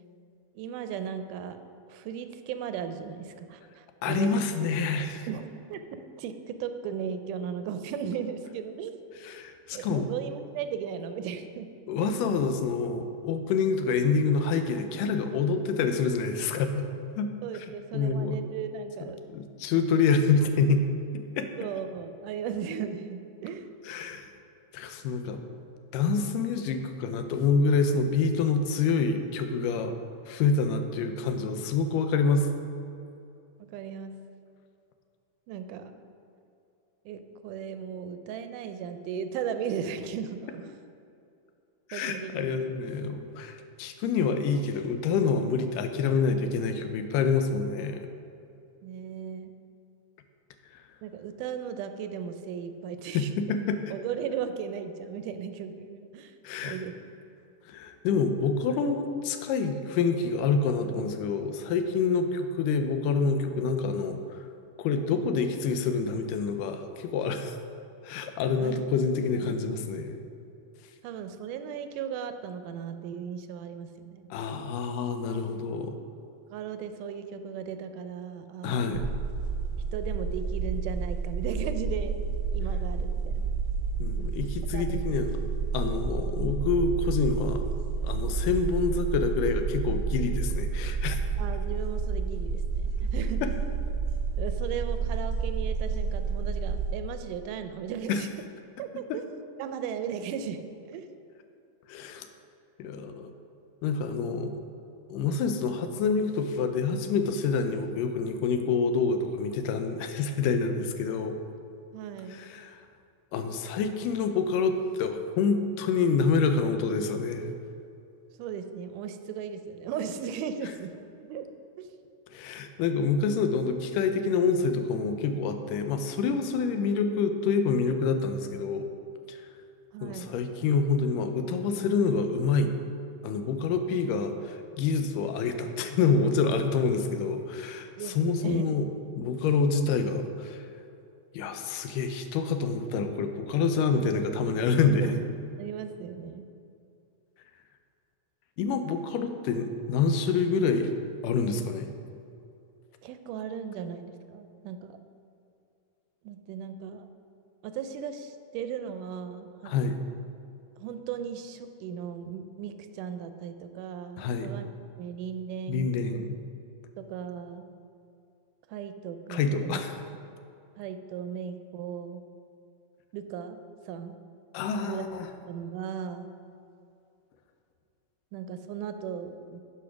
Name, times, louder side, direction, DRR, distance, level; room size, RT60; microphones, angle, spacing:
voice 1, 0.6-1.6 1.9-4.8 5.3-8.9 9.7-11.7 12.0-12.1 17.4-19.2 21.6-23.7 33.7-34.1 35.5-35.9 37.1-40.7 41.9-42.5 48.8-49.5 51.0-53.3 53.9-56.4 56.6-56.9 68.6-69.0 69.4-69.6 71.0-74.3 76.5-79.0 79.9-82.2 82.5-83.5 84.7-85.3 91.4-93.5 94.4-98.3 98.8-99.2 99.6-101.1 111.9-112.4 118.4-120.9 121.2-121.5 121.8-121.9 129.9-130.4 138.0-138.7 145.0-145.2 145.6-146.5 153.0-155.0 156.2-157.1 157.6-159.7 160.8-164.7 165.0-165.9 167.0-167.7 168.7-169.8 170.8-172.2 173.1-173.6 173.9-174.2 174.8-175.1 175.5-176.3 178.3-179.6, right 7 dB, 80° right, 9 dB, 2.1 m, -36 dB
voice 2, 4.0-5.3 9.2-10.1 11.9-16.9 17.2-17.3 17.9-18.4 19.3-20.8 21.4-21.5 23.9-24.2 24.7-25.4 25.9-30.0 30.3-32.5 41.9-48.0 50.7-50.8 53.1-53.8 56.4-56.8 57.7-64.5 64.8-67.6 68.0-70.2 74.3-76.0 78.6-79.1 84.0-85.4 85.7-87.6 88.0-91.2 93.4-93.5 98.1-98.2 101.9-102.3 102.8-103.3 103.8-104.5 105.1-111.4 112.3-112.8 113.3-117.6 122.3-128.9 129.3-129.4 130.0-132.7 133.2-138.9 139.1-140.7 141.3-145.1 148.6-150.9 151.2-151.9 159.6-160.0 164.2-164.5 165.7-166.4 169.3-169.9 174.5-175.3, left 5 dB, 90° left, 8 dB, 2.3 m, -27 dB
sound 1, 78.9-96.9, right 5 dB, 55° right, 1.3 m, -30 dB
10.0 x 5.1 x 5.9 m, 2.6 s
omnidirectional pair, 3.7 m